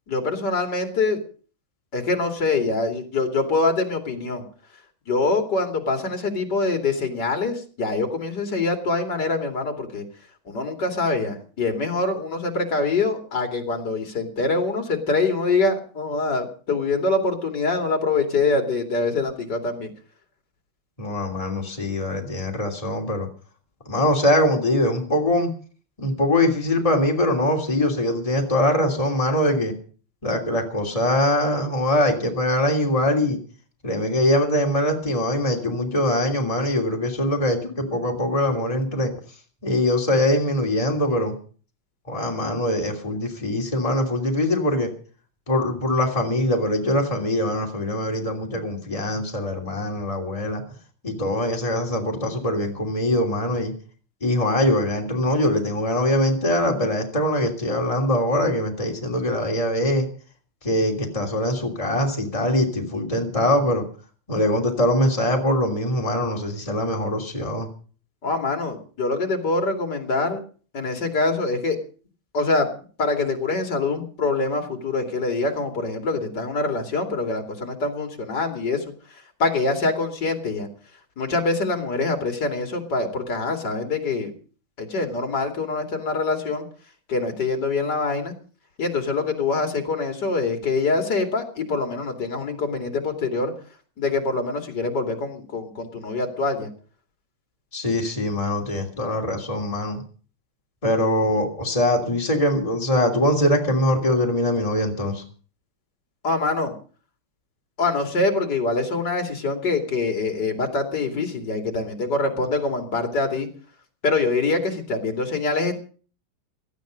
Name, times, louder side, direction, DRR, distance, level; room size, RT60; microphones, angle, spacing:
voice 1, 0.1-1.2 1.9-4.5 5.1-10.1 10.5-19.9 68.2-70.4 70.7-71.8 72.3-72.7 73.0-78.8 79.1-80.7 81.2-84.3 84.8-86.7 87.1-88.3 88.8-93.5 94.0-96.7 106.2-106.7 107.8-113.5 114.0-115.7, left 3 dB, 50° left, 4 dB, 3.3 m, -24 dB
voice 2, 21.0-23.3 23.9-25.5 26.0-29.7 30.2-33.4 33.8-39.1 39.6-41.4 42.1-44.9 45.5-50.6 51.0-53.7 54.2-60.1 60.6-63.8 64.3-67.7 97.7-100.0 100.8-105.2, left 1 dB, 15° left, 1 dB, 3.0 m, -22 dB
17.5 x 13.0 x 5.2 m, 0.41 s
omnidirectional pair, 2.3 m